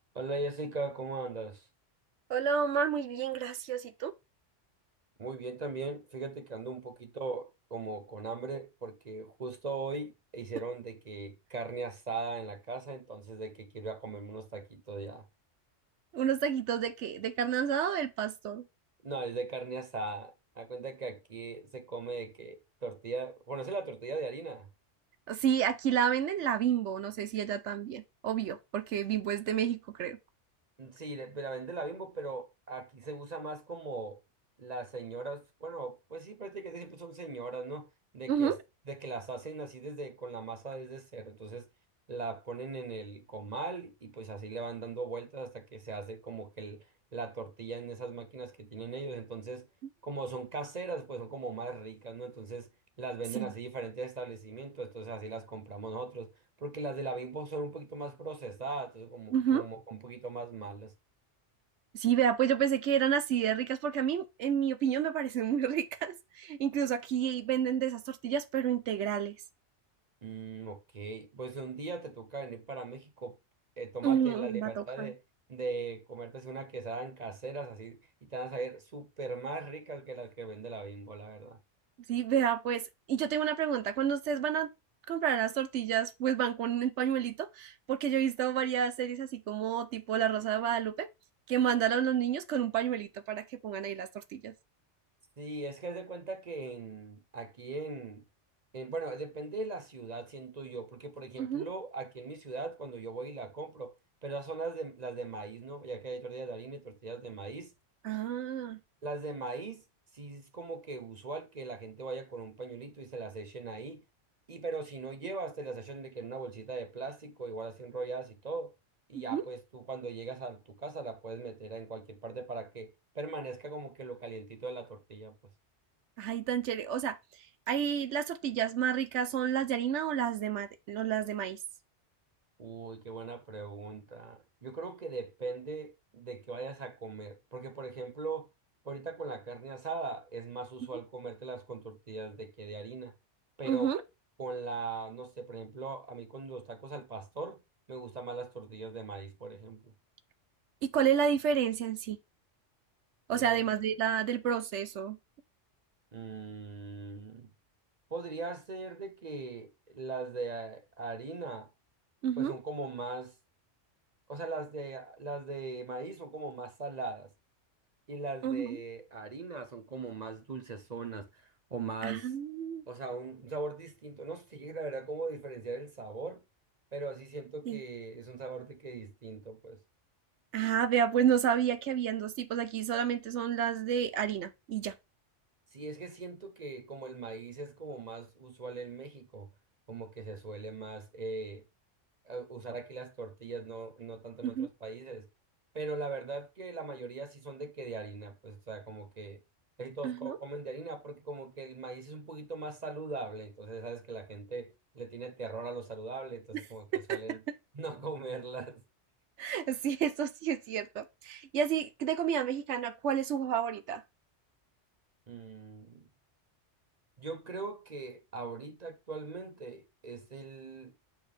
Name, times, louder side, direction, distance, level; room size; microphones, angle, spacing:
voice 1, 0.1-1.7 5.2-15.3 19.0-24.7 30.8-34.2 34.6-37.9 38.1-38.5 38.9-41.7 42.1-46.9 47.1-49.7 50.0-52.7 53.0-56.3 56.6-60.9 70.2-73.4 73.8-75.2 75.5-81.6 95.4-98.2 98.7-104.0 104.2-107.7 109.0-109.8 110.1-114.0 114.5-118.7 119.1-125.3 132.6-138.5 138.8-143.1 143.6-143.9 144.4-147.6 147.9-149.9 153.3-153.6 156.1-157.5 158.1-161.7 162.4-163.3 164.3-167.3 168.1-172.3 172.9-176.4 176.9-179.8 185.7-189.5 189.9-191.6 192.2-195.3 195.7-199.4 199.8-207.4 207.7-208.8 215.3-216.1 217.2-220.9, right 3 dB, 40° right, 0.7 m, -40 dB
voice 2, 2.3-4.1 16.1-18.6 25.3-30.2 38.3-38.6 53.3-53.5 59.3-59.6 61.9-69.4 74.0-75.1 82.1-84.7 85.1-91.1 91.5-94.5 101.4-101.7 108.0-108.8 119.1-119.4 126.2-127.2 127.7-131.6 143.6-144.0 150.8-152.2 153.3-155.2 162.2-162.5 168.4-168.8 172.0-172.9 177.7-177.8 180.5-184.9 194.4-194.7 200.0-200.4 207.1-207.2 209.4-214.0, right 9 dB, 75° right, 0.9 m, -30 dB
8.2 x 4.4 x 3.2 m
omnidirectional pair, 1.3 m